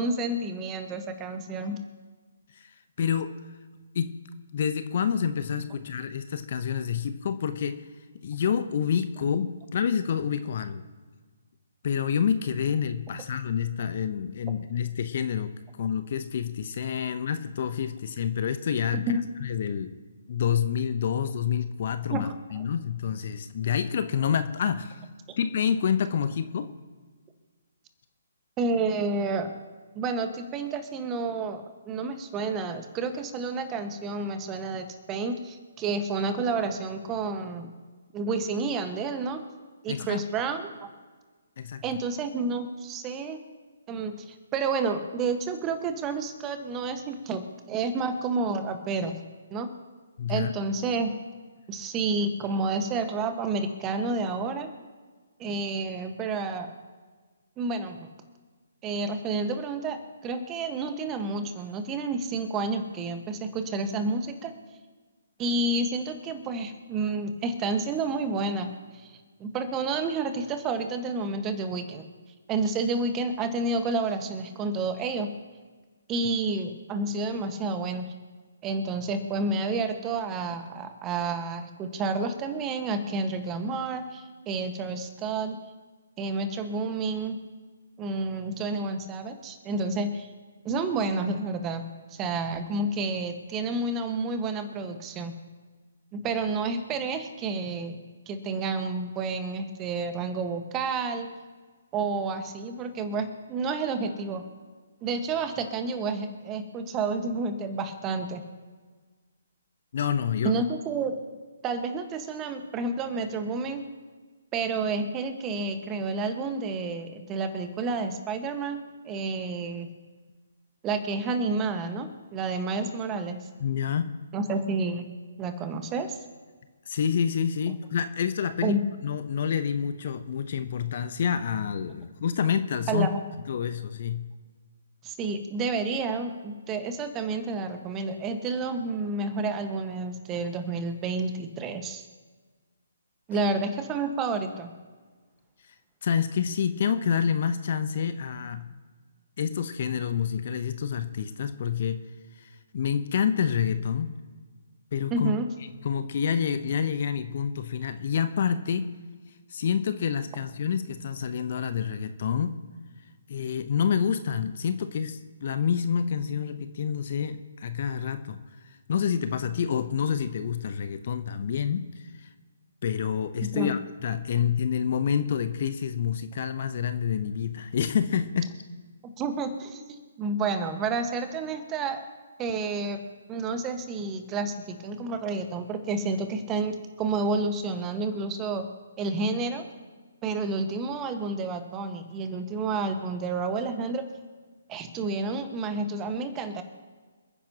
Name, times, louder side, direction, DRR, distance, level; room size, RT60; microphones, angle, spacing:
voice 1, 0.0-1.8 19.1-19.2 22.1-22.3 28.6-29.5 29.9-37.7 38.1-39.4 39.8-40.9 41.8-43.4 43.9-47.4 47.7-49.1 49.5-49.7 50.3-51.1 51.7-54.7 55.4-56.7 57.6-58.1 58.8-64.5 65.4-68.7 68.9-72.0 72.5-75.3 76.1-78.1 78.6-85.6 86.2-87.4 88.0-90.3 90.6-91.8 92.1-95.3 96.1-98.0 98.3-101.3 101.9-104.4 105.0-108.4 110.4-111.1 111.6-113.8 114.5-118.8 119.0-119.9 120.8-123.5 124.3-125.0 125.4-126.2 128.6-128.8 132.9-133.2 135.0-142.0 143.3-144.7 155.1-155.5 173.4-173.7 179.2-182.0 182.4-183.0 183.3-188.6 189.0-189.6 190.2-194.0 194.7-196.6, right 3 dB, 20° right, 7 dB, 1.5 m, -30 dB
voice 2, 3.0-3.3 3.9-4.1 4.5-7.8 8.2-10.8 11.8-15.5 15.8-19.0 19.4-20.0 20.3-25.0 25.4-26.7 39.9-40.3 41.6-41.8 50.2-50.5 109.9-110.5 123.6-124.2 126.9-133.1 133.5-134.3 146.0-148.7 149.4-152.0 152.4-154.1 154.9-155.4 155.8-158.9 159.5-162.5 163.3-168.4 168.9-171.9 172.2-172.3 172.8-178.5, left 7 dB, 50° left, 11 dB, 0.8 m, -28 dB
28.0 x 10.0 x 3.0 m, 1.4 s
figure-of-eight pair, 140°, 0 cm